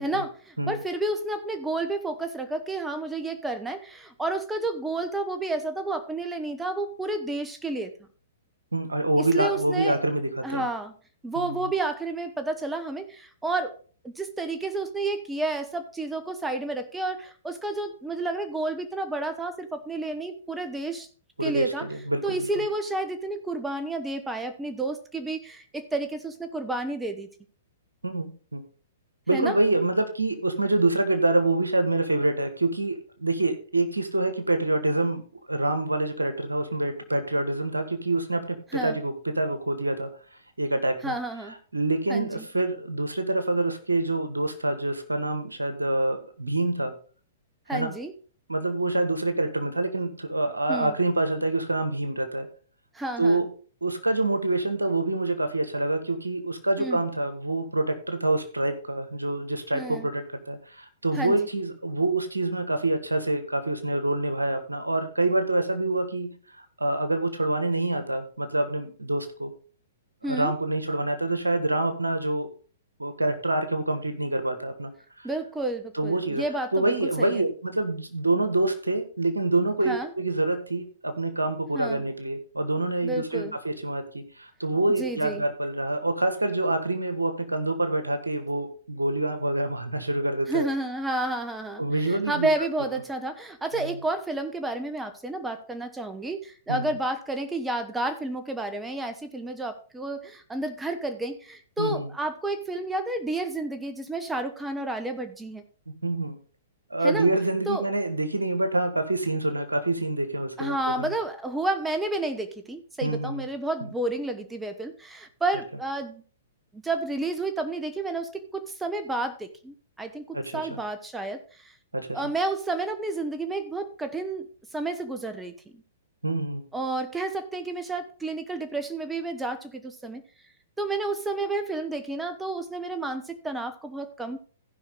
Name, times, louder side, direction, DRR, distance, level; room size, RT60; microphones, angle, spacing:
voice 1, 0.0-7.9 9.2-10.0 10.4-10.9 11.2-13.8 14.0-21.1 21.4-21.8 22.2-27.3 29.3-29.6 38.7-39.0 41.0-41.6 42.1-42.5 47.7-48.1 50.7-50.9 52.9-53.4 56.8-57.0 59.7-60.1 61.1-61.4 70.2-70.5 75.2-77.4 79.8-80.1 81.7-82.0 83.0-83.6 85.0-85.5 90.5-105.6 107.0-107.3 107.7-107.8 110.6-116.2 116.7-121.6 122.1-124.5 124.7-125.8 126.7-130.2 130.8-134.4, right 2 dB, 10° right, 8 dB, 1.1 m, -31 dB
voice 2, 8.7-10.7 11.3-11.7 21.4-22.4 28.0-28.6 29.3-35.2 35.5-40.1 40.6-41.1 41.5-46.9 47.7-47.9 48.5-52.5 53.2-53.5 53.8-66.3 66.8-69.5 70.3-72.5 73.0-74.9 75.2-75.3 75.9-76.4 76.7-90.7 91.8-92.5 93.7-94.0 96.7-97.0 101.8-102.1 106.0-106.4 106.9-111.1 113.0-113.5 113.8-113.9 120.3-120.8 121.9-122.2 126.2-126.6, right 2 dB, 90° right, 8 dB, 1.6 m, -26 dB
15.5 x 5.6 x 3.8 m, 0.40 s
figure-of-eight pair, 115°, 0 cm